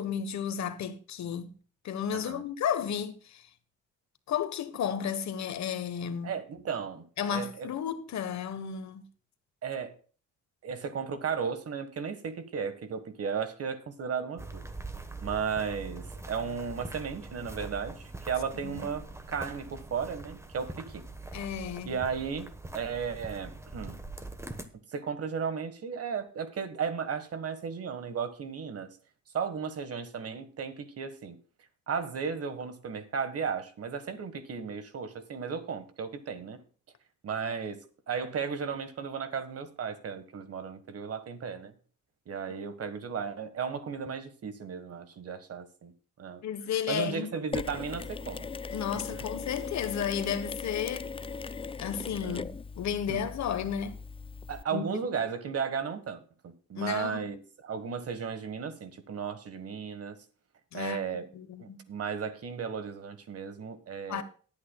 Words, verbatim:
costume de usar pequi. Pelo menos eu Aham. nunca vi. Como que compra assim? É, é, É, então, é uma é, é, fruta? É um. é- é, você compra o caroço, né? Porque eu nem sei o que que é, o que que é o piqui. Eu acho que é considerado uma fruta. Mas é um- uma semente, né, na verdade, que ela tem uma carne por fora, né? Que é o piqui. E É, aí, é, hum, você compra geralmente, é, é porque é ma- acho que é mais região, né? Igual aqui em Minas. Só algumas regiões também tem piqui assim. Às vezes eu vou no supermercado e acho, mas é sempre um piqui meio xoxo assim, mas eu compro, porque é o que tem, né? Mas aí eu pego geralmente quando eu vou na casa dos meus pais, que, é- que eles moram no interior e lá tem pé, né? E aí eu pego de lá. É é uma comida mais difícil mesmo, eu acho, de achar assim. É. mas ele Mas um dia que você é. visitar Minas, você come. Nossa, com certeza. Aí deve ser assim, vender a Hum. zóio, né? A- Alguns lugares, aqui em B H não tanto, Não. mas algumas regiões de Minas, sim, tipo norte de Minas. Ah, É, mas aqui em Belo Horizonte mesmo, é,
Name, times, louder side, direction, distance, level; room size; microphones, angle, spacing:
voice 1, 0.0-1.6 1.8-3.5 4.3-6.3 7.2-9.1 18.6-18.8 21.3-21.9 46.4-47.3 48.7-51.1 51.8-52.5 52.7-54.0 54.7-54.9 56.8-57.3 60.7-61.0 61.3-61.8 64.1-64.2, left 8 dB, 65° left, 1.2 m, -33 dB
voice 2, 2.1-2.4 6.2-7.7 9.6-9.9 10.6-14.6 15.2-21.0 21.8-24.0 24.9-29.0 29.3-31.4 31.9-36.6 37.2-37.8 38.1-41.7 42.3-45.9 46.2-46.4 46.9-48.5 52.2-52.4 53.1-53.2 54.5-60.2 60.7-61.3 61.6-64.2, right 6 dB, 50° right, 1.5 m, -35 dB
sound 1, 14.4-24.7, right 2 dB, 10° right, 1.2 m, -43 dB
Mechanisms, 47.5-54.6, left 5 dB, 20° left, 0.4 m, -39 dB
18.5 x 8.7 x 2.3 m
cardioid pair, 90°, 30 cm